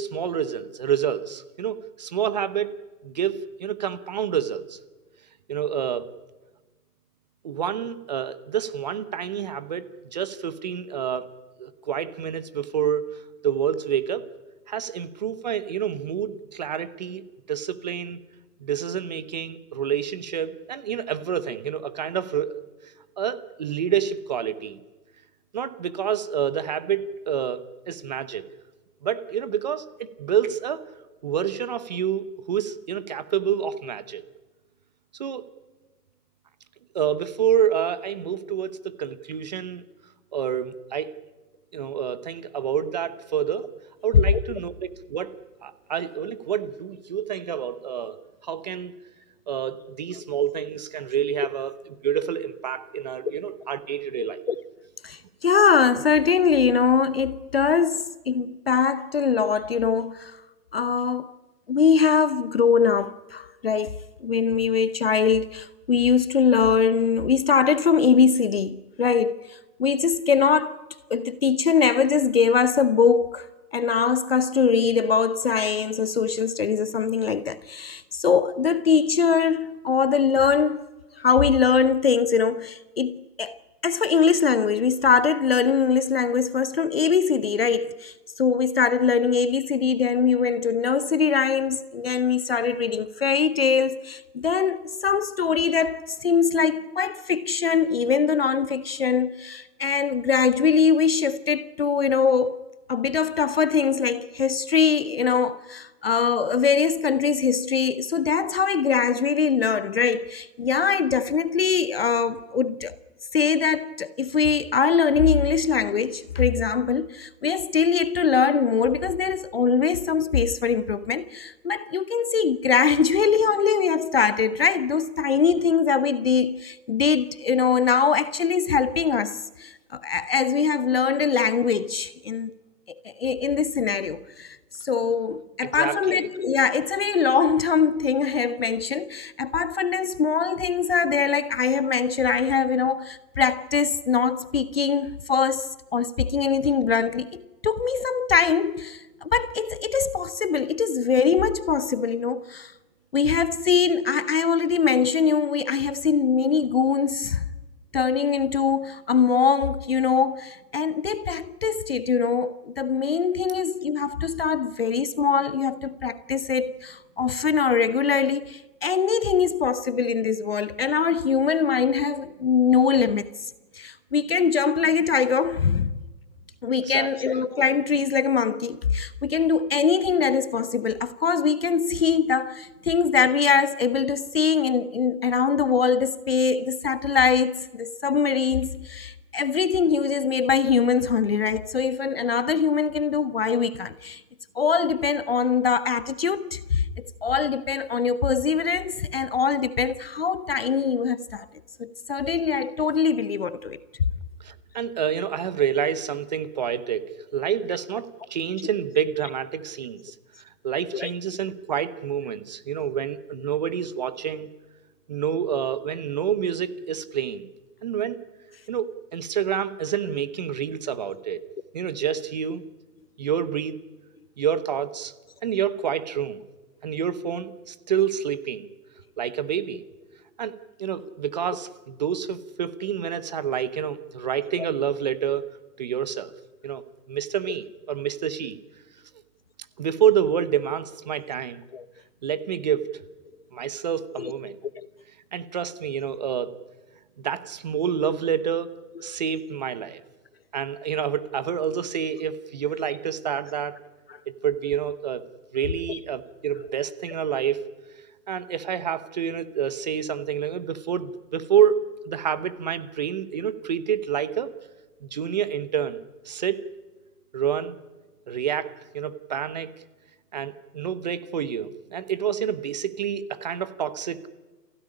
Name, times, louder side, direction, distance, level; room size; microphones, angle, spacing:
voice 1, 0.0-2.7 3.0-4.8 5.5-6.1 7.4-9.9 10.1-11.3 11.6-14.2 14.7-17.2 17.5-18.2 18.6-22.6 23.2-24.8 25.5-28.4 29.0-30.8 31.2-34.2 35.1-35.4 36.9-39.8 40.3-41.1 41.7-43.7 44.0-48.2 48.4-48.9 49.5-51.7 52.0-54.4 135.6-136.3 176.8-177.5 204.4-207.0 207.3-210.1 210.6-214.5 215.1-217.5 217.8-218.2 218.7-221.4 221.7-222.6 223.2-223.8 224.4-225.1 225.4-226.4 226.8-228.7 229.2-229.8 230.4-230.5 230.8-235.4 235.8-236.3 236.6-236.8 237.1-238.6 239.8-241.6 242.2-242.9 243.5-244.6 245.3-246.5 247.2-248.7 249.0-250.0 250.5-253.8 254.3-255.2 255.5-257.6 258.3-264.5 265.0-266.6 267.3-267.8 268.3-269.7 270.3-274.3, right 9 dB, 25° right, 0.9 m, -28 dB
voice 2, 55.0-60.4 60.7-61.3 61.7-70.8 71.1-73.5 73.7-80.8 81.2-83.6 83.8-102.6 102.9-113.0 113.3-132.5 133.0-134.6 134.8-152.7 153.1-157.4 157.9-173.3 173.7-175.9 176.6-194.2 194.6-201.4 201.8-203.8 210.9-211.1 241.7-241.9 244.2-244.3 244.7-244.9 255.9-256.0, left 6 dB, 40° left, 0.7 m, -22 dB
28.5 x 16.5 x 10.0 m
hypercardioid pair, 160°, 49 cm